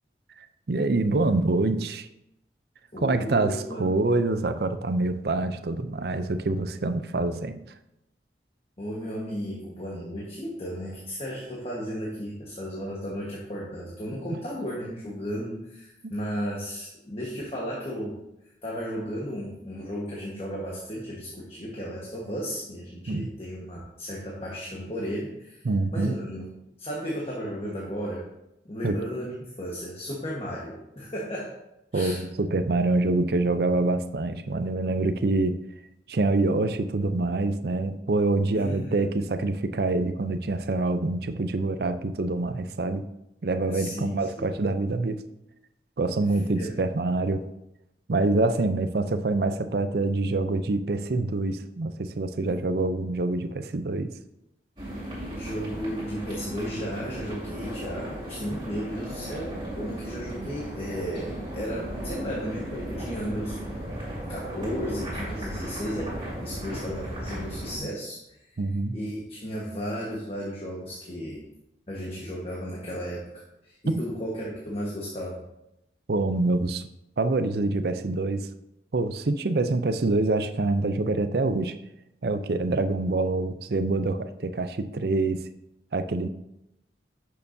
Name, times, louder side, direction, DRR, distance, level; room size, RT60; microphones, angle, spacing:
voice 1, 0.4-2.1 3.0-7.6 16.0-16.1 23.1-23.3 25.6-26.2 28.8-29.0 31.9-35.6 36.1-43.0 43.4-45.2 46.0-47.5 48.1-54.1 60.4-60.6 64.6-64.7 68.6-69.0 76.1-76.9 77.2-78.5 78.9-81.8 82.2-85.5 85.9-86.3, right 2 dB, 60° right, 10 dB, 0.5 m, -26 dB
voice 2, 2.9-3.9 8.8-18.2 18.6-25.6 25.9-26.5 26.8-28.3 28.6-31.6 31.9-32.2 38.5-39.0 43.7-44.5 46.6-46.8 52.4-52.6 55.4-63.6 64.1-68.2 68.9-71.4 71.9-75.4, equal, 35° left, -4 dB, 1.3 m, -34 dB
sound 1, 54.8-67.8, right 1 dB, 25° right, 3.1 m, -36 dB
11.0 x 6.6 x 2.7 m, 0.85 s
head